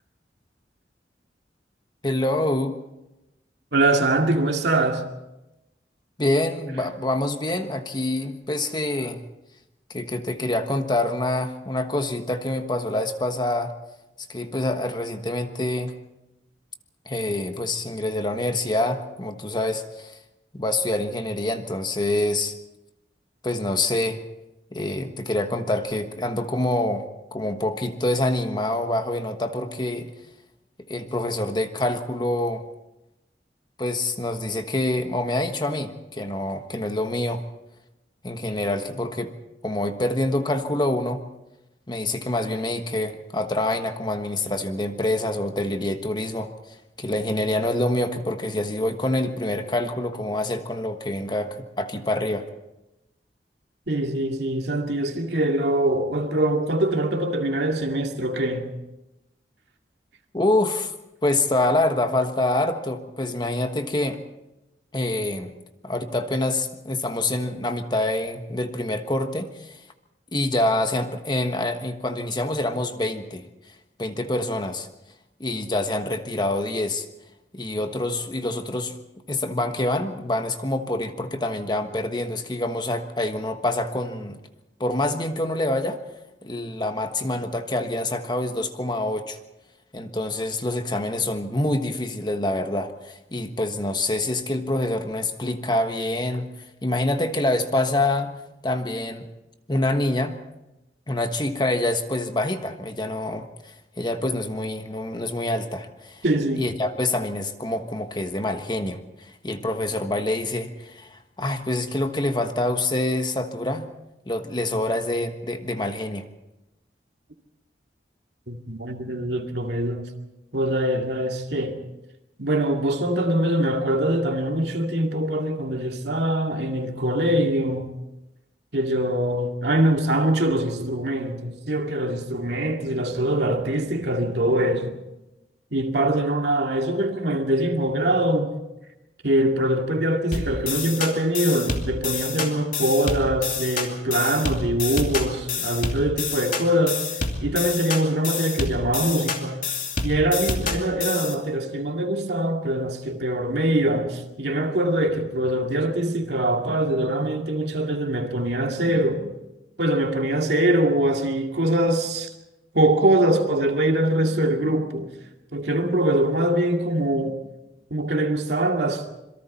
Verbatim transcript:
Hello, Hola Santi, ¿cómo estás? bien, va- vamos bien. Aquí, pues que, que, que te quería contar una, una cosita que me pasó la vez pasada. Es que pues a- recientemente eh, pues ingresé a la universidad, como tú sabes, voy a estudiar ingeniería, entonces pues no sé, eh, te quería contar que ando como, como un poquito desanimado, bajo de nota porque el profesor de cálculo pues nos dice que, o me ha dicho a mí, que no, que no es lo mío en general, que porque como voy perdiendo cálculo uno, me dice que más bien me dedique a otra vaina como administración de empresas o hotelería y turismo, que la ingeniería no es lo mío, que porque si así voy con el primer cálculo, ¿cómo va a ser con lo que venga ac- aquí para arriba? Sí, sí, sí, Santi, es que, que lo, pues, pero ¿cuánto te falta para terminar el semestre o qué? Uf, pues toda la verdad falta harto. Pues imagínate que eh, ahorita apenas estamos en la mitad de- del primer corte. Y ya se han- en, en- cuando iniciamos éramos veinte veinte personas y ya se han retirado diez y otros y los otros están- van que van, van es como por ir porque también ya van perdiendo, es que digamos a- ahí uno pasa con, por más bien que uno le vaya, la máxima nota que alguien ha sacado es dos coma ocho. Entonces los exámenes son muy difíciles, la verdad. Y pues no sé si es que el profesor no explica bien. Imagínate que la vez pasada también una niña, una chica, ella es pues bajita, ella no, ella pues no es muy, no, no es muy alta Sí, y sí. ella pues también es como, como que es de mal genio y el profesor va y le dice, ay, pues es que lo que le falta a usted es estatura, lo, le sobra es de, de, de mal genio. Ay, Dios, el profesor. Pues a ver, ¿sabes qué? Bueno, vos contándome eso me acuerdo de también mucho tiempo, aparte cuando yo estaba en el colegio, que yo, a mí me gustaban mucho los instrumentos, sí, o que los instrumentos y las cosas artísticas y todo eso. Y parce, no, nada, eso fue como en décimo grado, que el profesor pues, de artística que uno siempre ha tenido, le ponía a hacer unas cosas, de planos, dibujos, así todo ese tipo de cosas. Y también teníamos una materia que se llamaba música. Y era, mi- era, eran las materias que más me gustaban, pero las que peor me iban. Y yo me acuerdo de que el profesor de artística, parce, solamente muchas veces me ponía cero, pues o me ponía cero o así cosas o cosas para hacer reír al resto del grupo, porque era un profesor más bien como como que le gustaban las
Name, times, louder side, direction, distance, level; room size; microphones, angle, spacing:
voice 1, 2.0-2.8 6.2-9.2 9.9-13.7 14.3-16.0 17.0-20.2 20.5-22.5 23.4-24.2 24.7-27.0 27.3-30.1 30.9-32.6 33.8-37.4 38.2-39.3 39.6-41.2 41.9-52.5 60.3-60.9 61.2-64.2 64.9-65.6 65.8-69.8 70.3-73.4 74.0-74.9 75.4-77.0 77.5-78.9 79.3-84.4 84.8-86.0 86.4-89.4 89.9-98.3 98.6-99.3 99.7-100.4 101.1-106.2 106.5-113.9 114.3-116.2, left 1 dB, 25° left, 1.4 m, -26 dB
voice 2, 3.7-5.0 53.9-58.7 106.2-106.6 118.5-120.1 120.5-121.8 122.4-127.9 128.7-135.0 135.7-138.5 139.2-147.1 147.4-149.6 150.0-159.3 159.8-162.3 162.7-165.1 165.5-167.4 167.9-169.0, right 1 dB, 70° right, 2.2 m, -23 dB
sound 1, 140.3-151.3, left 4 dB, 50° left, 2.6 m, -28 dB
26.5 x 23.0 x 4.3 m
head